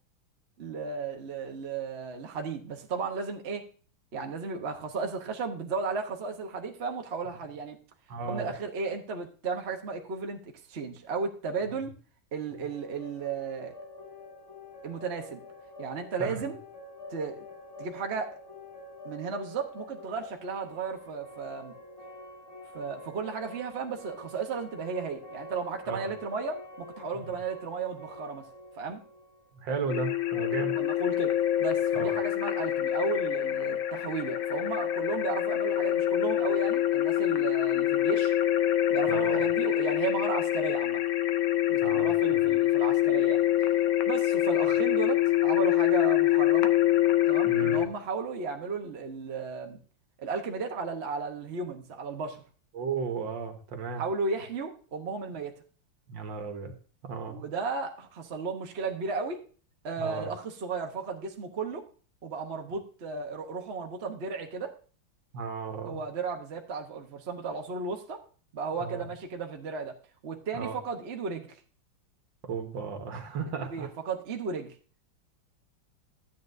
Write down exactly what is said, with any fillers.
ل... ل... ل... لحديد. بس طبعا لازم ايه، يعني لازم يبقى خصائص الخشب بتزود عليها خصائص الحديد، فاهم، وتحولها لحديد يعني. هو من اه. الاخر ايه، انت بتعمل حاجه اسمها equivalent exchange او التبادل ال... ال... ال... المتناسب. يعني انت لازم فاهم. ت... تجيب حاجه من هنا بالظبط، ممكن تغير شكلها، تغير في في في, في كل حاجه فيها، فاهم، بس خصائصها لازم تبقى هي هي. يعني انت لو معاك ثمانية اه. لتر ميه ممكن تحولهم ثمانية لتر ميه متبخره مثلا، فاهم. حلو ده، ده جامد. فلنقول كده. بس فدي حاجه اه. اسمها الالكيمي او ال- ال- التحويل يعني. فهم كلهم بيعرفوا يعملوا الحاجات، مش كلهم قوي يعني، الناس ال- اللي في الجيش بيعرفوا يعملوا الحاجات اه. دي، يعني هي مهاره عسكريه عامه، بيستخدموها في اه. ال- في ال- في العسكريه يعني. بس فالاخين دولت عملوا حاجه محرمه، تمام، ان هم امم. حاولوا يعملوا ال ال الالكيمي ديت على ال على الهيومنز، على البشر. اوه اه تمام. حاولوا يحيوا امهم الميته. يا نهار ابيض. اه. وده حصل لهم مشكله كبيره قوي. آه اه. الاخ الصغير فقد جسمه كله، وبقى مربوط، آه روحه مربوطه بدرع كده. هو اه. درع زي بتاع الف- الفرسان بتاع العصور الوسطى، بقى هو كده اه. ماشي كده في الدرع ده. والتاني اه. فقد ايد ورجل. اوبا. الكبير فقد ايد ورجل.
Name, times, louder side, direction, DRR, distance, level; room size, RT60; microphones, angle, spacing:
voice 1, 0.6-3.6 4.1-7.8 8.2-11.9 12.3-13.8 14.8-15.4 15.8-16.6 17.1-17.4 17.8-18.4 19.0-21.7 22.7-28.4 28.8-29.0 30.7-38.3 38.9-41.0 41.7-43.4 44.1-46.7 47.3-49.8 50.2-52.4 54.0-55.5 57.3-59.4 59.8-61.8 62.2-64.8 65.8-68.2 68.5-70.0 70.2-71.6 73.6-74.7, right 4 dB, 40° right, 3 dB, 1.1 m, -34 dB
voice 2, 8.1-8.5 16.2-16.4 25.9-26.0 29.6-30.8 32.0-32.1 39.1-39.4 41.8-42.4 47.5-47.8 52.7-54.0 56.1-56.7 57.0-57.4 60.0-60.3 65.3-66.0 68.8-69.1 70.5-70.8 72.4-73.9, right 5 dB, 70° right, 5 dB, 1.9 m, -34 dB
sound 1, 12.5-30.3, left 1 dB, 10° left, 2.6 m, -47 dB
sound 2, 29.9-47.9, left 14 dB, 70° left, 1.2 m, -25 dB
12.5 x 8.6 x 2.6 m, 0.40 s
omnidirectional pair, 2.2 m